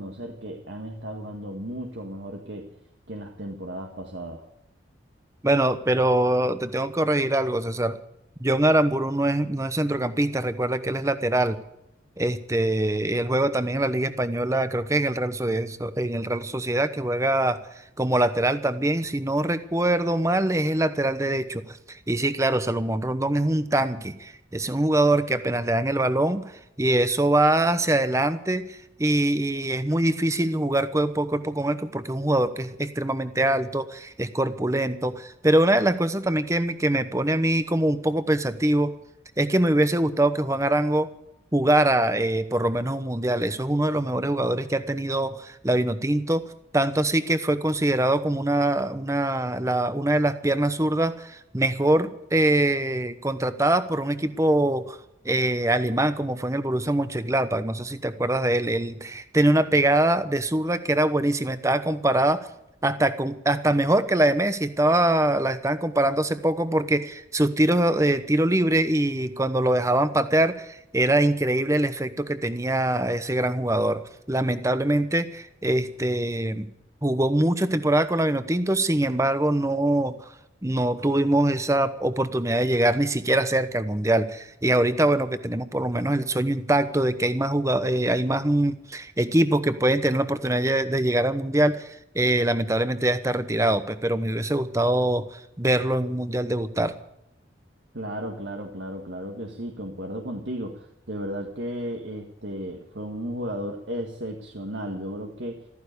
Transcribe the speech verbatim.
Conocer que han estado jugando mucho mejor que, que en las temporadas pasadas. Bueno, pero te tengo que corregir algo, César. John Aramburu no es, no es centrocampista, recuerda que él es lateral. Este, él juega también en la Liga Española, creo que en el Real Sociedad, en el Real Sociedad, que juega como lateral también. Si no recuerdo mal, es el lateral derecho. Y sí, claro, Salomón Rondón es un tanque. Es un jugador que apenas le dan el balón y eso va hacia adelante. Y, y es muy difícil jugar cuerpo a cuerpo con él porque es un jugador que es extremadamente alto, es corpulento. Pero una de las cosas también que me, que me pone a mí como un poco pensativo es que me hubiese gustado que Juan Arango jugara eh, por lo menos un mundial. Eso es uno de los mejores jugadores que ha tenido la Vinotinto, tanto así que fue considerado como una, una, la- una de las piernas zurdas mejor eh, contratada por un equipo eh, alemán, como fue en el Borussia Mönchengladbach. No sé si te acuerdas de él. Él tenía una pegada de zurda que era buenísima, estaba comparada hasta, con, hasta mejor que la de Messi. Estaba, la estaban comparando hace poco porque sus tiros de tiro libre y cuando lo dejaban patear era increíble el efecto que tenía ese gran jugador. Lamentablemente, este, jugó muchas temporadas con la Vinotinto, sin embargo, no, no tuvimos esa oportunidad de llegar ni siquiera cerca al Mundial. Y ahorita, bueno, que tenemos por lo menos el sueño intacto de que hay más, jugado- eh, hay más mm, equipos que pueden tener la oportunidad de, de llegar al Mundial, eh, lamentablemente ya está retirado, pues, pero me hubiese gustado verlo en un Mundial debutar. Claro, claro, claro, claro que sí, concuerdo contigo. De verdad que este, fue un jugador excepcional. Yo creo que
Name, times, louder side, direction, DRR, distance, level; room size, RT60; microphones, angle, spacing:
voice 1, 0.0-2.7 3.1-4.5 97.9-105.6, equal, 75° right, 2 dB, 1.8 m, -34 dB
voice 2, 5.4-8.0 8.4-11.6 12.2-17.6 18.0-38.9 39.4-41.1 41.5-46.5 46.7-55.0 55.2-62.5 62.8-74.0 74.3-76.7 77.0-80.2 80.6-97.0, right 1 dB, 15° right, 11 dB, 1.0 m, -23 dB
14.5 x 14.5 x 6.8 m, 0.81 s
head